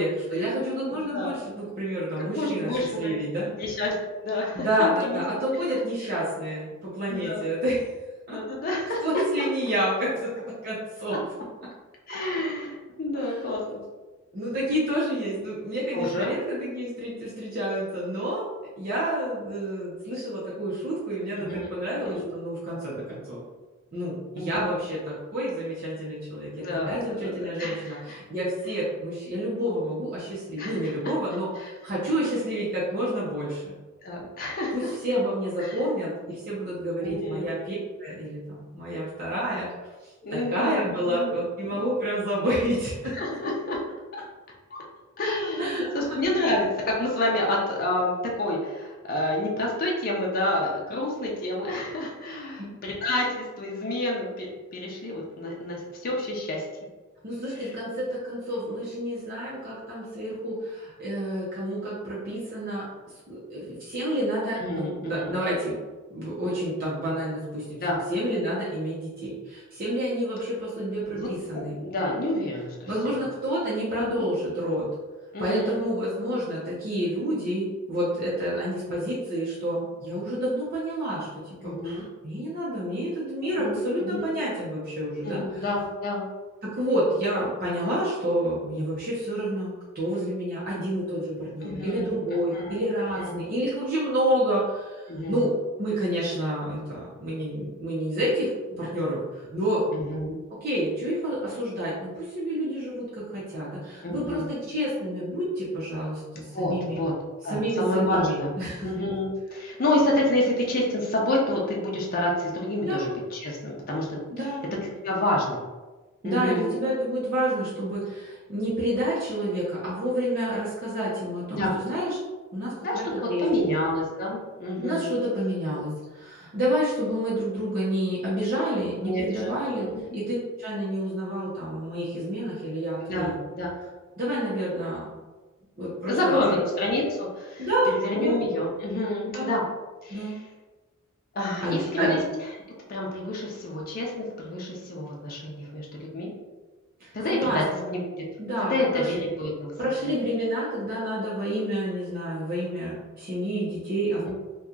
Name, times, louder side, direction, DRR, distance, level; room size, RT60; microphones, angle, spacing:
voice 1, 0.0-3.5 4.5-7.8 8.3-8.4 9.0-11.2 12.1-12.2 13.1-13.4 14.3-18.4 18.8-23.4 23.9-33.7 34.7-39.7 40.0-43.1 45.6-46.2 52.6-52.7 57.2-62.9 63.3-65.8 66.1-67.8 68.1-71.8 72.9-74.9 75.4-81.3 81.6-85.7 86.6-95.5 95.8-99.9 100.5-107.0 107.5-108.9 112.8-113.1 114.3-114.7 116.2-122.2 122.5-123.8 124.8-129.9 130.1-133.3 134.2-135.1 135.8-136.6 137.6-138.4 139.3-139.6 140.1-140.3 141.6-142.2 147.0-147.9 148.4-149.1 149.8-154.3, equal, 45° right, -8 dB, 0.7 m, -29 dB
voice 2, 0.9-1.3 2.2-3.2 3.6-3.9 4.2-5.6 7.1-7.4 8.3-9.0 12.1-13.8 15.9-16.4 21.4-22.3 24.4-24.9 26.5-28.2 30.6-31.1 31.6-31.7 34.0-34.9 35.6-35.8 37.0-37.5 40.2-41.4 43.1-43.8 44.1-44.2 44.7-44.8 45.2-56.6 57.5-57.7 64.6-65.4 67.8-68.0 71.0-73.2 73.9-74.3 75.3-75.9 81.6-82.1 83.5-84.3 85.2-86.3 91.6-92.8 93.1-93.4 95.1-95.5 99.9-100.4 104.0-104.5 106.5-107.1 107.4-108.5 108.8-114.2 114.7-115.6 116.2-116.7 121.5-121.7 122.8-125.2 129.0-130.2 133.0-133.7 136.1-139.6 140.0-140.3 141.3-142.2 142.7-145.9 146.1-146.3 147.1-147.6 147.9-148.2 148.7-149.7 150.0-150.1 154.1-154.3, left 1 dB, 45° left, -3 dB, 0.6 m, -29 dB
2.8 x 2.3 x 3.6 m, 1.2 s
head